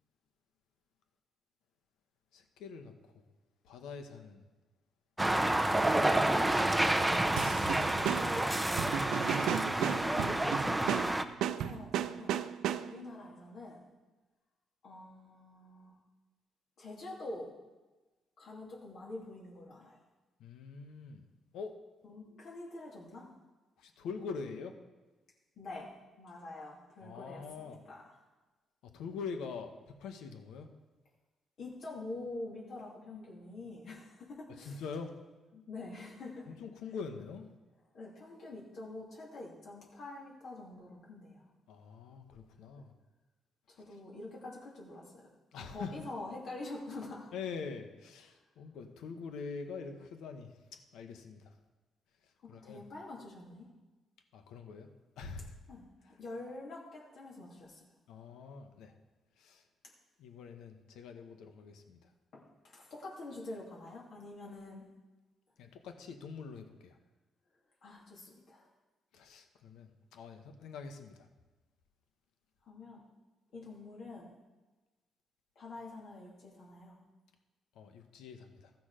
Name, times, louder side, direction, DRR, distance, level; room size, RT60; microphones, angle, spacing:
voice 1, 2.3-3.2 3.6-4.4 20.4-21.2 21.5-21.7 23.8-24.7 27.0-27.9 28.9-30.7 34.6-35.2 36.5-37.5 41.7-42.9 45.5-46.1 47.3-51.5 52.2-52.8 54.3-54.9 55.2-55.5 58.1-58.9 59.4-59.6 60.2-62.1 65.6-67.0 69.1-71.3 77.7-78.7, left 5 dB, 85° left, 6 dB, 1.1 m, -44 dB
sound 1, 5.2-11.2, right 1 dB, 10° right, 0.7 m, -29 dB
sound 2, 7.4-13.1, right 10 dB, 80° right, 0.4 m, -35 dB
voice 2, 9.2-11.1 11.4-12.4 12.8-13.8 14.8-16.0 16.8-17.5 18.4-20.0 22.1-23.2 25.6-25.9 26.2-28.0 31.6-34.8 35.5-36.5 37.9-41.4 43.7-45.3 45.5-47.3 52.4-53.7 55.7-57.8 62.3-64.8 67.8-68.7 72.6-73.0 73.5-74.3 75.6-77.0, left 2 dB, 65° left, -3 dB, 2.8 m, -46 dB
14.5 x 6.0 x 5.0 m, 1.2 s
cardioid pair, 90°, 0 cm